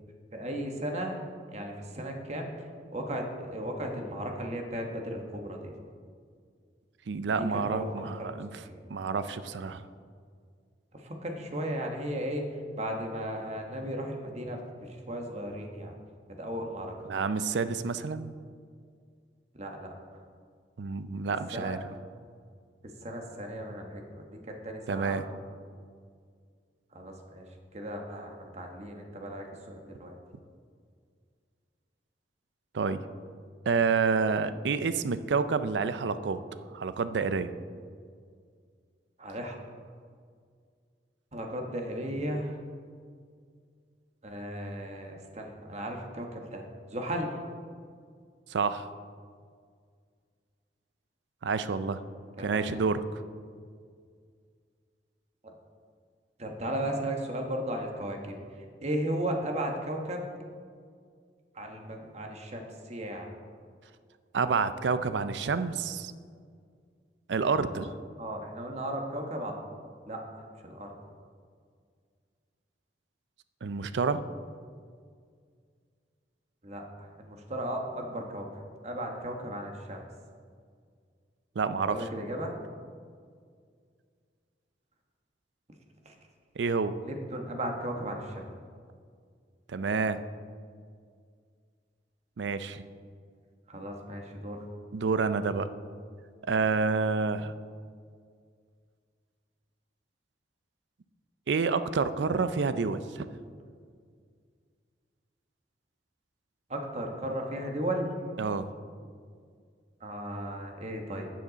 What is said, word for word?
في أي سنة، يعني في السنة الكام وقعت وقعت المعركة اللي هي بتاعت بدر الكبرى دي؟ في، لا دي ما كانت أعرف، أول معركة ما مسلمة. ما أعرفش بصراحة. طب فكر شوية، يعني هي إيه، بعد ما النبي راح المدينة بشوية صغيرين يعني، كانت أول معركة. العام السادس مثلا. لا لا. مم، في لا مش السنة عارف. في السنة الثانية من الهجرة، دي كانت تاني سنة على تمام. طول. خلاص ماشي كده، احنا متعادلين، انت بقى عليك السؤال دلوقتي. طيب، آه إيه اسم الكوكب اللي عليه حلقات حلقات دائرية؟ عليه حلقات دائرية. آه استنى، انا عارف الكوكب ده، زحل. صح. عاش والله، ماشي تمام. دورك. طب تعالى بقى اسألك سؤال برضه عن الكواكب. ايه هو ابعد كوكب عن المج... عن الشمس يعني؟ أبعد كوكب عن الشمس الأرض. اه احنا قلنا اقرب كوكب ع- لا مش الارض. المشتري. لا، المشتري أ- اكبر كوكب، ابعد كوكب عن الشمس. لا اقول معرفش. لك الاجابة. إيه هو؟ نبتون ابعد كوكب عن الشمس. تمام. ماشي. خلاص ماشي دور. دور أنا ده بقى. آه إيه أكتر قارة فيها دول؟ اكتر قارة فيها دول. اه. آه ايه طيب.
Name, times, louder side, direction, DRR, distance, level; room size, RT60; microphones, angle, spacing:
voice 1, 0.3-1.2 1.5-2.5 2.9-5.7 7.4-8.3 8.6-8.8 10.9-12.4 12.8-15.9 16.4-16.9 19.5-19.9 21.5-21.7 23.0-25.2 26.9-27.4 27.7-30.1 39.2-39.6 41.3-42.6 44.2-46.6 46.9-47.3 52.4-52.8 56.4-58.4 58.8-60.2 61.5-63.3 68.2-69.5 70.1-70.9 76.6-78.5 78.8-80.0 81.8-82.6 86.0-86.1 87.0-88.5 93.7-94.6 106.7-108.1 110.0-111.3, right 1 dB, 40° right, 3 dB, 1.3 m, -35 dB
voice 2, 7.1-8.6 8.9-9.8 17.1-18.3 20.8-21.8 24.9-25.2 32.7-33.0 33.7-36.4 36.7-37.5 48.5-48.9 51.4-52.0 52.4-53.2 64.3-66.1 67.3-68.0 73.6-74.2 81.6-82.0 86.6-86.9 89.7-90.2 92.4-92.8 94.9-95.7 96.5-97.5 101.5-103.3 108.4-108.7, right 4 dB, 80° right, 12 dB, 0.5 m, -28 dB
12.0 x 7.7 x 4.0 m, 2.1 s
head